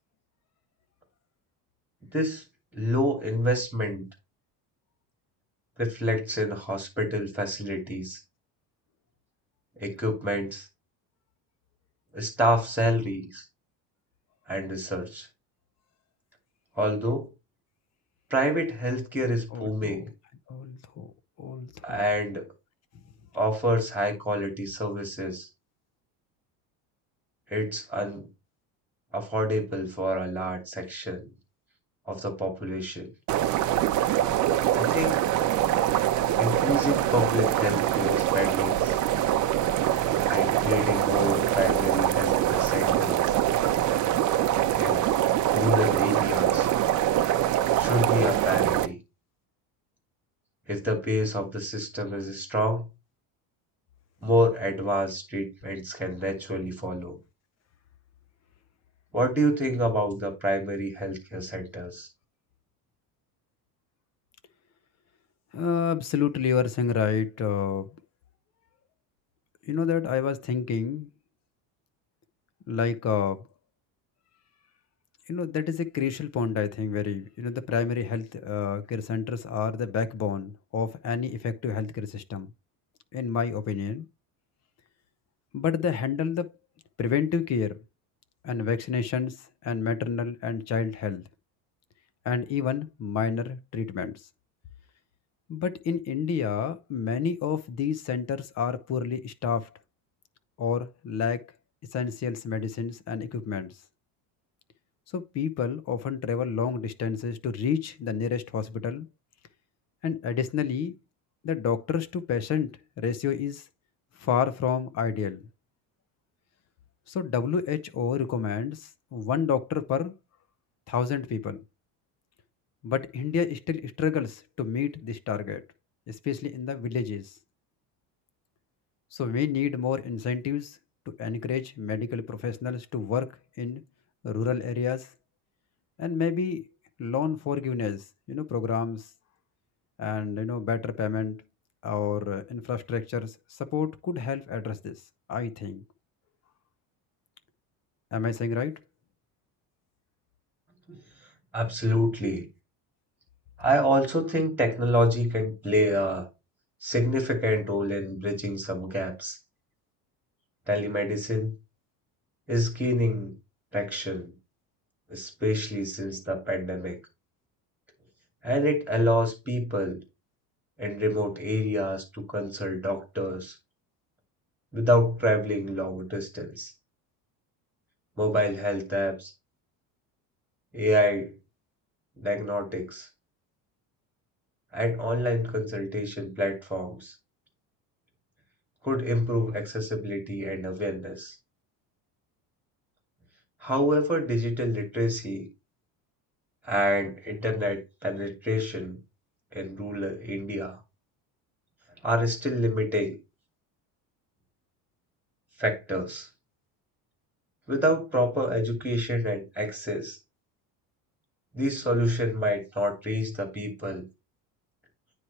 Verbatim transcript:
This low investment reflects in hospital facilities, equipments, staff salaries, and research. Although private healthcare is although booming although although and offers high quality services, it's unaffordable for a large section of the population. I think increasing public healthcare spending and creating more primary healthcare centers in rural areas should be a priority. If the base of the system is strong, more advanced treatments can naturally follow. What do you think about the primary healthcare centers? Uh, absolutely, you are saying right. Uh, you know that I was thinking, like, uh, you know, that is a crucial point. I think very, you know, the primary health uh, care centers are the backbone of any effective healthcare system, in my opinion. But they handle the preventive care and vaccinations and maternal and child health and even minor treatments. But in India, many of these centers are poorly staffed or lack essentials medicines and equipments. So people often travel long distances to reach the nearest hospital, and additionally, the doctors to patient ratio is far from ideal. So W H O recommends one doctor per thousand people, but India still struggles to meet this target, especially in the villages. So we need more incentives to encourage medical professionals to work in rural areas, and maybe loan forgiveness, you know, programs, and you know better payment or uh, infrastructures support could help address this, I think. Am I saying right? Absolutely. I also think technology can play a significant role in bridging some gaps. Telemedicine is gaining traction, especially since the pandemic, and it allows people in remote areas to consult doctors without traveling long distance. Mobile health apps, A I diagnostics, and online consultation platforms could improve accessibility and awareness. However, digital literacy and internet penetration in rural India are still limiting factors. Without proper education and access, this solution might not reach the people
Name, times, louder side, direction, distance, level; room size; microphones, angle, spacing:
voice 1, 2.1-2.4 2.7-4.0 5.8-8.2 9.8-10.7 12.1-13.4 14.5-15.3 16.8-17.3 18.3-20.1 21.8-22.5 23.3-25.5 27.5-28.3 29.1-31.3 32.1-33.1 34.7-35.2 36.3-39.0 40.3-43.2 44.7-45.1 45.5-46.7 47.7-49.0 50.7-52.9 54.2-57.2 59.1-62.1 150.9-151.0 151.5-152.5 153.6-156.3 156.8-159.4 160.7-161.5 162.5-163.3 163.7-164.3 165.1-167.0 168.4-170.0 170.8-173.5 174.7-176.7 178.2-179.3 180.7-181.3 182.2-183.1 184.7-187.1 188.8-191.3 193.6-195.5 196.6-199.0 199.5-200.8 202.0-203.2 205.6-206.3 207.7-210.2 211.5-214.0, equal, 5° right, 2.7 m, -27 dB
voice 2, 19.2-20.1 20.5-21.1 21.4-22.0 65.5-67.9 69.6-71.1 72.7-73.5 75.3-82.5 83.1-84.1 85.5-86.5 87.0-87.8 88.4-89.4 89.6-91.2 92.2-94.1 95.5-99.7 100.6-101.5 101.9-103.7 105.1-109.1 110.0-110.9 111.4-112.7 113.0-113.6 114.2-115.4 117.1-120.1 120.9-121.6 122.8-125.6 126.1-127.3 129.1-130.8 131.2-133.3 133.6-133.8 134.2-135.1 136.0-136.6 137.0-139.1 140.0-141.4 141.8-144.9 145.3-145.8 148.1-148.7, left 7 dB, 40° left, 0.8 m, -29 dB
sound 1, 33.3-48.9, right 12 dB, 45° right, 0.7 m, -24 dB
9.5 x 3.2 x 4.3 m
cardioid pair, 130°, 40 cm